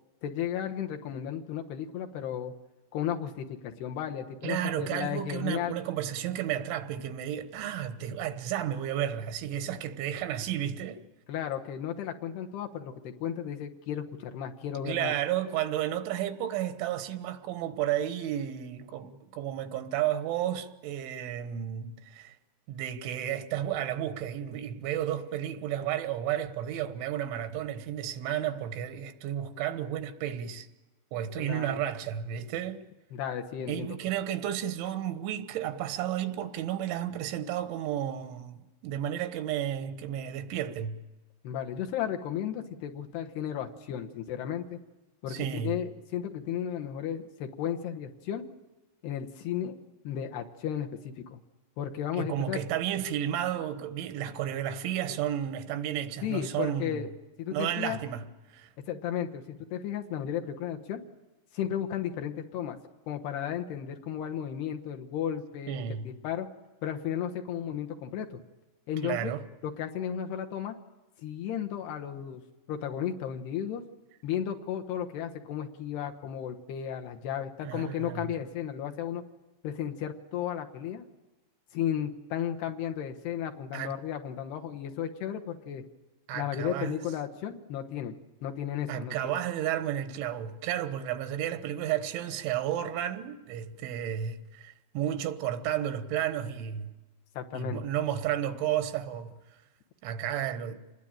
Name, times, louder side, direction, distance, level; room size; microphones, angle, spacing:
voice 1, 0.2-2.5 2.9-5.7 11.3-15.1 31.4-31.8 33.1-34.0 41.4-44.8 45.2-48.4 49.0-49.8 50.0-50.9 51.2-51.4 51.8-52.6 56.2-57.1 57.4-58.0 58.9-61.0 61.5-62.8 63.1-66.5 66.8-68.4 68.9-69.3 69.6-70.8 71.2-72.4 72.7-73.8 74.2-79.2 79.6-81.0 81.7-85.8 86.3-88.2 88.4-89.4 97.4-97.8, left 9 dB, 70° left, 3.0 m, -34 dB
voice 2, 4.4-11.0 14.9-22.4 22.7-30.7 31.1-32.8 33.7-41.0 45.3-45.8 52.2-57.1 57.5-58.7 65.7-66.1 69.0-69.4 77.6-78.3 83.7-84.0 86.3-86.9 88.9-96.9 97.5-99.4 100.0-100.8, right 11 dB, 90° right, 3.7 m, -32 dB
27.5 x 20.5 x 8.9 m
omnidirectional pair, 5.3 m